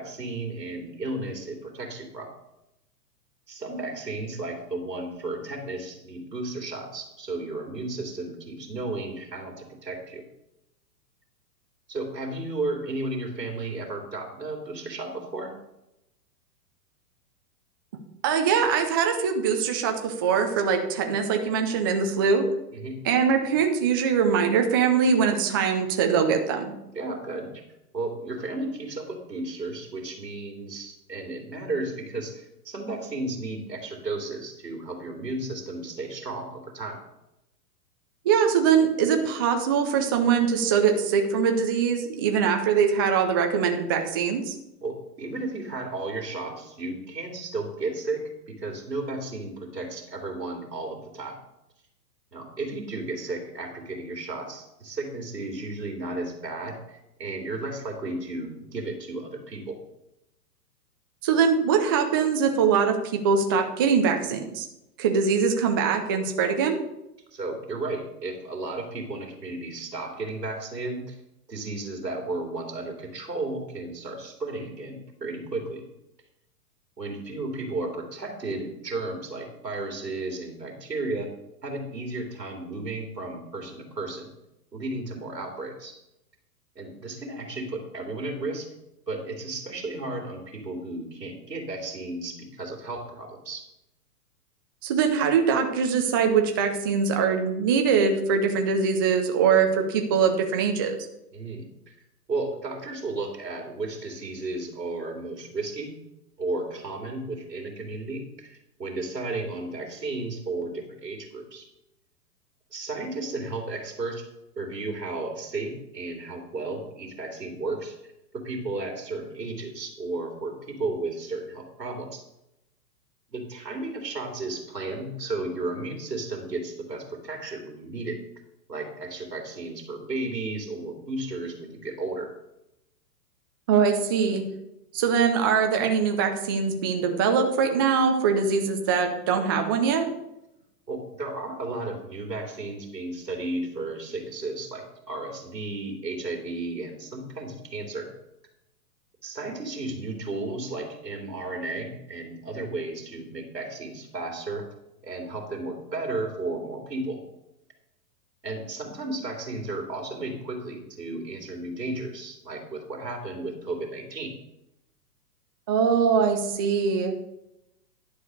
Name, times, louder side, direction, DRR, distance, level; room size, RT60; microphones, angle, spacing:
voice 1, 0.0-2.3 3.5-10.2 11.9-15.5 22.7-23.0 26.9-27.6 27.9-37.0 44.8-51.4 52.3-59.8 67.3-71.2 71.5-75.9 77.0-81.3 81.6-84.3 84.7-85.9 86.8-88.7 89.1-93.6 101.3-102.0 102.3-105.9 106.4-111.6 112.7-114.2 114.6-118.0 118.3-122.2 123.3-128.2 128.7-132.3 140.9-148.1 149.2-154.6 155.0-157.2 158.4-164.3, right 2 dB, 90° right, 2 dB, 2.6 m, -34 dB
voice 2, 18.2-22.5 23.0-26.7 38.2-44.5 61.2-64.7 65.0-66.8 94.8-100.9 133.7-134.4 134.9-140.1 165.7-167.2, right 6 dB, 15° right, 4 dB, 0.3 m, -22 dB
10.5 x 4.9 x 6.3 m, 0.88 s
hypercardioid pair, 115°, 48 cm